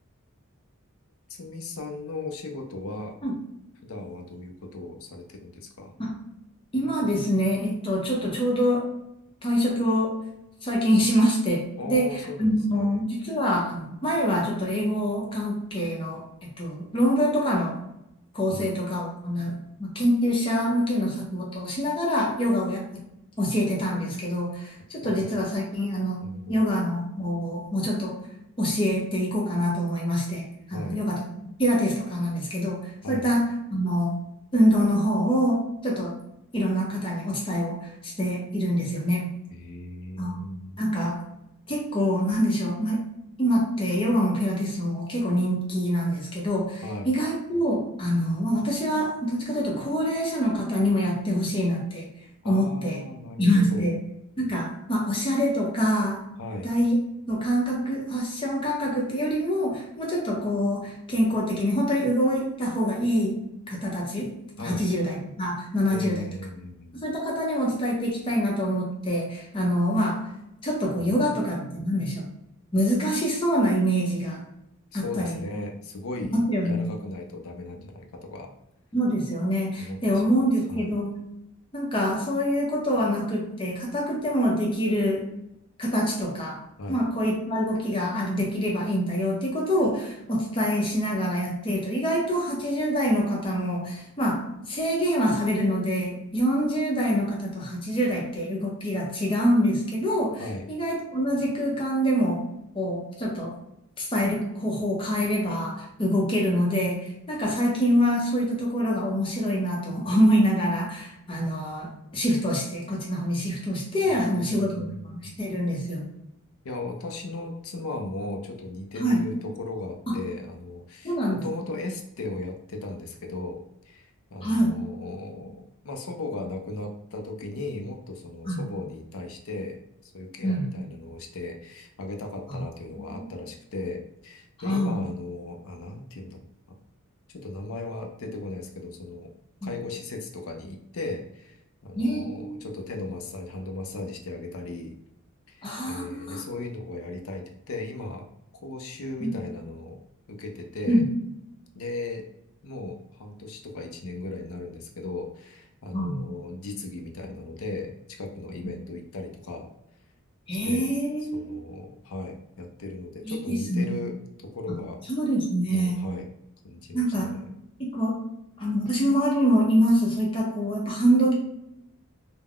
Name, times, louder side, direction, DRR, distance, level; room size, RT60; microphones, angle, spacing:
voice 1, 1.3-3.2 3.8-5.9 11.8-13.0 18.5-18.7 26.2-26.7 30.7-31.0 33.0-33.3 39.5-40.8 46.8-47.1 52.4-53.9 56.4-56.7 64.6-64.8 65.9-67.0 71.0-72.2 74.9-76.4 76.6-78.5 79.8-80.2 80.7-80.9 86.8-87.0 100.4-100.6 114.0-115.4 116.6-136.8 137.3-139.3 139.6-141.6 141.8-145.0 145.5-148.3 148.6-150.0 150.3-151.0 151.7-152.3 152.6-159.7 160.6-160.9 161.3-164.2 164.4-165.0 165.7-166.3 166.6-167.5, left 2 dB, 75° left, 3 dB, 0.5 m, -37 dB
voice 2, 6.7-8.9 9.4-10.2 10.6-17.8 18.3-23.0 23.4-28.2 28.6-31.2 31.6-34.2 34.5-36.2 36.5-39.3 40.2-40.4 40.8-41.2 41.7-43.1 43.4-52.1 52.4-53.0 53.4-54.0 54.4-56.2 56.6-66.3 66.9-70.3 70.6-72.3 72.7-74.4 74.9-75.3 76.3-76.9 78.9-81.2 81.7-85.3 85.8-86.6 86.9-100.4 100.7-102.5 102.7-103.6 104.0-116.1 119.0-119.3 120.1-120.2 121.0-121.5 124.4-124.8 128.5-128.6 130.4-130.6 132.5-132.6 133.0-133.3 134.6-134.9 139.6-139.7 141.9-142.6 145.6-146.4 149.2-149.3 150.9-151.1 155.9-156.2 160.5-161.5 163.2-163.9 165.1-166.0 166.9-167.3 167.8-168.2 168.6-171.3, equal, 25° left, -2 dB, 0.6 m, -25 dB
2.3 x 2.1 x 3.4 m, 0.82 s
head